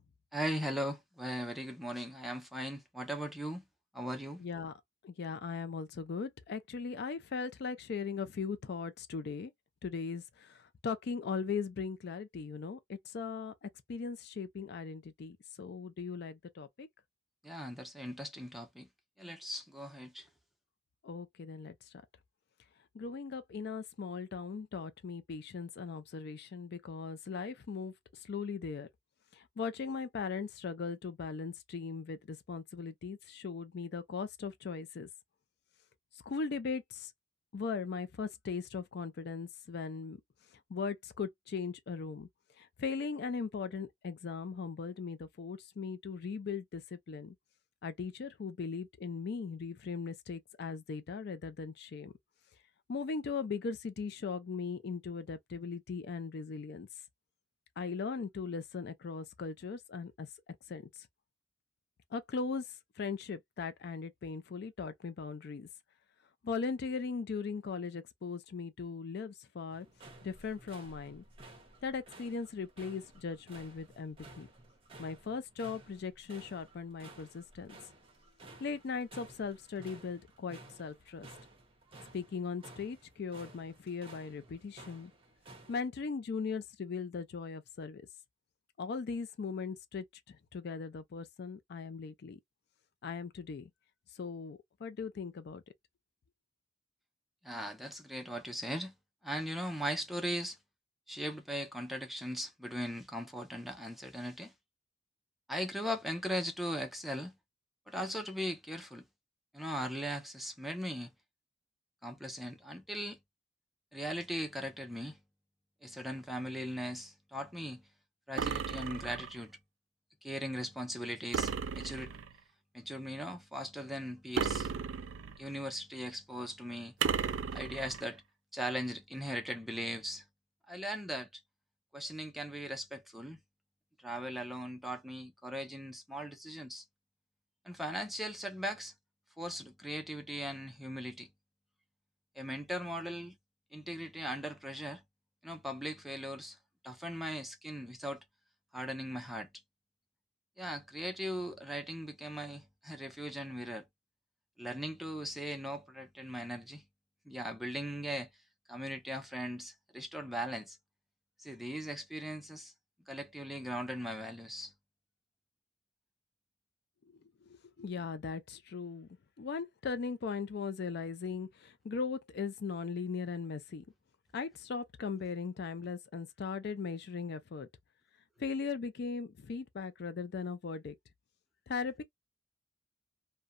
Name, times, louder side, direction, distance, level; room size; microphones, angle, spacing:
voice 1, 0.3-3.6 3.9-4.4 17.4-18.9 19.2-20.3 97.4-98.9 99.2-100.6 101.1-104.5 105.5-107.4 107.9-109.0 109.5-111.1 112.0-113.2 113.9-115.2 115.8-117.8 118.3-119.6 120.2-122.2 122.7-124.7 125.4-126.9 127.5-128.2 128.5-130.2 130.7-131.4 131.9-133.4 134.0-136.8 137.6-138.9 139.4-141.3 142.4-143.4 143.7-145.0 145.4-146.6 146.8-148.2 148.7-149.5 150.6-153.9 154.6-156.8 157.3-158.3 158.7-160.8 161.4-162.7 163.1-164.7, equal, ahead, 0.5 m, -39 dB
voice 2, 4.4-4.7 5.0-9.5 9.8-16.9 21.0-21.9 22.9-28.9 29.3-35.1 36.2-37.1 37.5-40.2 40.7-42.3 42.6-47.3 47.8-52.1 52.9-56.9 57.8-61.1 62.1-65.7 66.4-69.9 70.2-71.2 71.8-74.5 75.0-77.8 78.6-81.3 82.1-85.1 85.7-88.1 88.8-92.4 93.0-93.7 94.1-95.6 167.5-169.1 169.4-173.8 174.3-177.7 178.4-180.9 181.7-182.0, left 5 dB, 60° left, 0.4 m, -39 dB
sound 1, 69.7-85.9, right 2 dB, 30° right, 0.8 m, -55 dB
sound 2, 118.4-119.4 121.3-122.4 124.4-125.5 127.0-128.1, right 6 dB, 90° right, 0.4 m, -35 dB
2.4 x 2.2 x 2.5 m
head